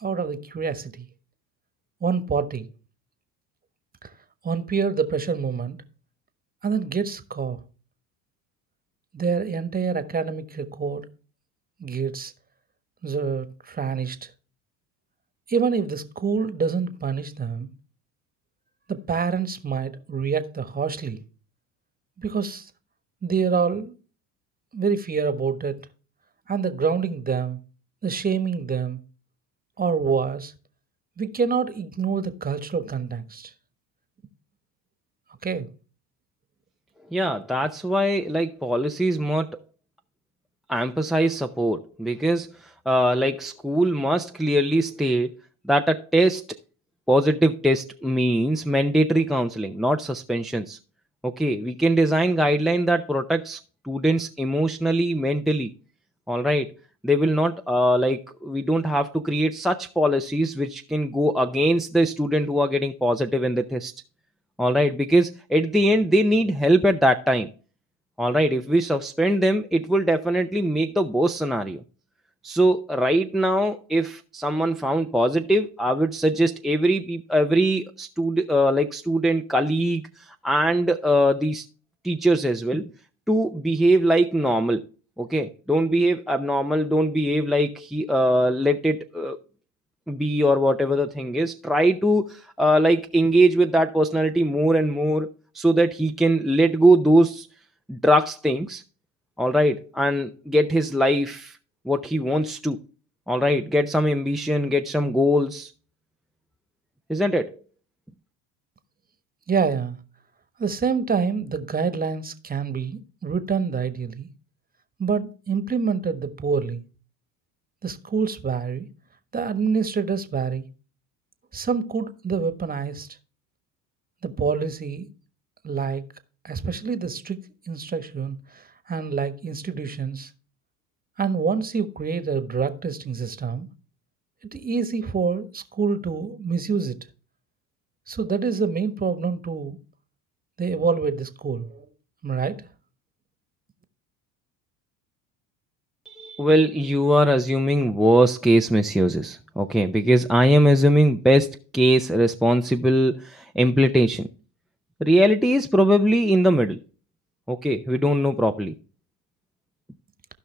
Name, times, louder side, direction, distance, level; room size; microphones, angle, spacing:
voice 1, 0.0-1.1 2.0-2.7 4.0-4.1 4.4-5.8 6.6-7.6 9.1-11.0 11.8-12.3 13.0-14.3 15.5-17.7 18.9-21.2 22.2-22.7 23.2-23.9 24.7-25.7 26.5-27.6 28.0-29.0 29.8-30.5 31.2-33.5 35.4-35.7 109.5-110.0 110.6-114.3 115.0-116.8 117.8-118.9 119.3-120.6 121.5-123.1 124.2-125.1 125.6-126.0 126.4-127.4 127.7-130.3 131.2-133.7 134.5-137.0 138.1-139.8 140.6-141.9 142.2-142.6, right 5 dB, 20° right, 1.3 m, -26 dB
voice 2, 37.1-39.5 40.7-45.3 45.6-46.4 47.1-50.8 51.2-53.6 53.8-55.7 56.3-56.7 57.0-63.9 64.6-67.5 68.2-71.8 72.4-80.0 80.4-81.7 82.0-82.9 83.3-84.8 85.2-89.4 90.1-97.5 97.9-98.8 99.4-101.6 101.9-102.8 103.3-105.7 107.1-107.6 146.1-154.3 155.0-156.8 157.5-158.7, equal, ahead, 0.6 m, -21 dB
15.5 x 5.5 x 3.4 m
supercardioid pair, 90°, 41 cm